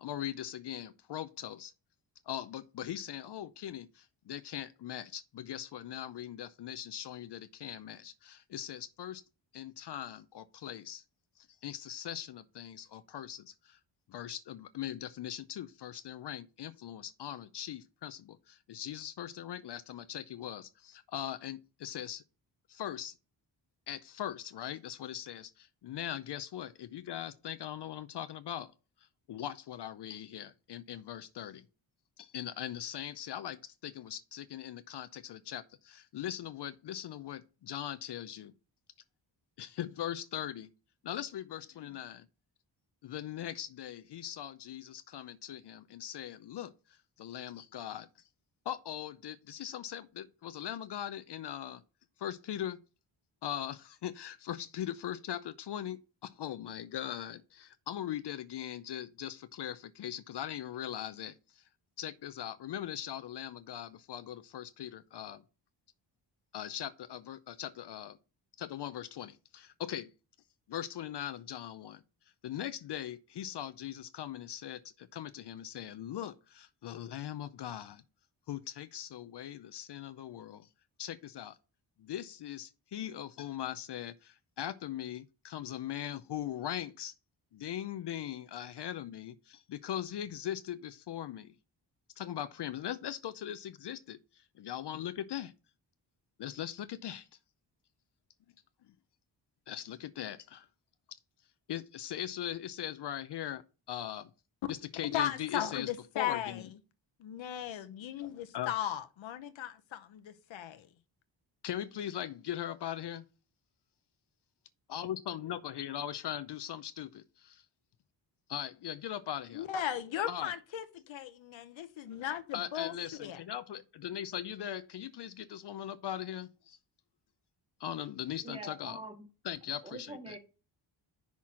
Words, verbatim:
I'm gonna read this again. Protos. Oh, but but he's saying, oh, Kenny, they can't match. But guess what? Now I'm reading definitions showing you that it can match. It says first in time or place, in succession of things or persons. Verse, uh, I mean, definition two, first in rank, influence, honor, chief, principal. Is Jesus first in rank? Last time I checked, he was. Uh, and it says first, at first, right? That's what it says. Now, guess what? If you guys think I don't know what I'm talking about, watch what I read here in, in verse thirty. In the, in the same, see, I like sticking with sticking in the context of the chapter. Listen to what, listen to what John tells you. Verse thirty. Now let's read verse twenty-nine. The next day he saw Jesus coming to him and said, look, the Lamb of God. Uh-oh, did, did see some say did, was the Lamb of God in, in uh First Peter, uh First Peter, first chapter twenty? Oh my God. I'm gonna read that again just, just for clarification, because I didn't even realize that. Check this out. Remember this, y'all, the Lamb of God, before I go to First Peter uh uh chapter uh, ver, uh chapter uh chapter one, verse twenty. Okay, verse twenty-nine of John one. The next day he saw Jesus coming and said, coming to him and said, look, the Lamb of God who takes away the sin of the world. Check this out. This is he of whom I said, after me comes a man who ranks, ding, ding, ahead of me because he existed before me. It's talking about preeminence. Let's, let's go to this existed. If y'all want to look at that, let's, let's look at that. Let's look at that. It, it, says, it says right here, uh, it's the K J V, it says before say. No, you need to stop. Uh, Marna got something to say. Can we please like get her up out of here? Always some knucklehead, always trying to do something stupid. All right, yeah, get up out of here. No, you're All pontificating, right. And this is not the uh, bullshit. And listen, can y'all play, Denise, are you there? Can you please get this woman up out of here? Oh, no, Denise done yeah, took off. Um, Thank you, I appreciate that.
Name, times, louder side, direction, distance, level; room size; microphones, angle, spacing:
voice 1, 0.0-1.7 2.3-9.2 9.5-11.0 11.4-13.8 14.1-22.2 22.7-23.1 23.9-28.7 29.3-31.6 32.2-38.5 39.6-40.7 41.0-42.3 43.0-48.1 48.7-51.8 52.2-52.8 53.4-61.6 62.0-65.4 66.5-68.2 68.6-70.1 70.7-72.0 72.4-78.0 78.5-80.7 81.0-81.6 82.0-87.1 87.5-91.5 92.2-95.5 96.4-97.3 99.7-100.7 101.7-104.3 104.7-106.7 108.5-108.7 111.6-113.2 114.9-117.6 118.5-119.6 120.3-120.5 122.5-126.8 127.8-129.0 129.4-130.4, left 11 dB, 65° left, 0.6 m, -40 dB
voice 2, 105.1-106.6 107.2-110.9 119.5-122.9 123.2-123.4, left 10 dB, 90° left, 0.9 m, -36 dB
voice 3, 128.4-129.3 129.8-130.4, right 2 dB, 15° right, 1.7 m, -44 dB
6.0 x 4.2 x 6.1 m
cardioid pair, 85°, 45 cm